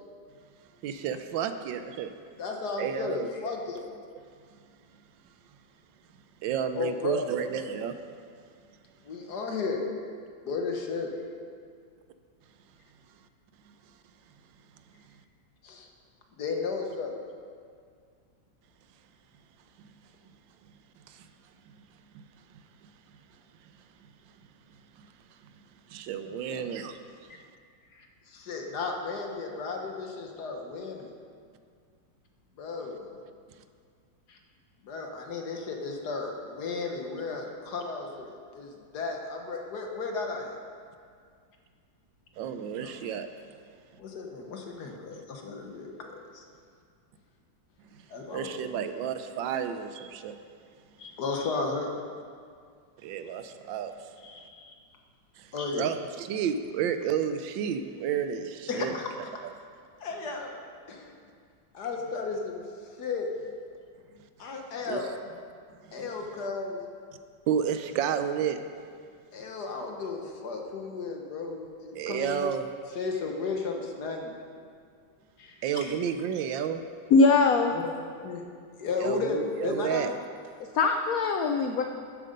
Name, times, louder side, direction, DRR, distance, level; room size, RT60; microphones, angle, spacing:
voice 1, 0.8-2.1 2.8-3.3 6.4-8.0 21.1-21.3 22.1-22.2 22.5-22.6 25.9-27.0 42.4-43.3 48.3-50.4 53.0-54.1 55.4-58.9 59.4-59.5 64.8-65.0 65.9-66.0 67.5-68.6 71.9-72.7 75.6-76.8 79.0-80.1, right 8 dB, 75° right, 9 dB, 1.3 m, -31 dB
voice 2, 2.4-3.8 6.7-7.2 9.0-9.9 10.4-11.1 15.6-15.9 16.4-17.1 26.5-26.7 27.3-27.4 27.9-31.1 32.6-33.1 34.3-34.4 34.8-40.5 42.8-43.2 44.0-46.4 48.1-48.6 51.0-51.9 54.2-54.7 55.5-55.9 58.7-59.1 60.0-60.5 60.9-61.2 61.7-62.6 63.0-63.3 64.4-65.1 65.9-66.8 69.3-72.5 72.9-74.3 75.4-75.9 77.7-77.9 78.2-78.4 78.8-80.2, left 4 dB, 60° left, 2 dB, 1.5 m, -34 dB
voice 3, 77.1-77.7 80.7-81.8, left 4 dB, 80° left, 5 dB, 0.8 m, -21 dB
12.0 x 7.8 x 5.2 m, 2.2 s
omnidirectional pair, 2.2 m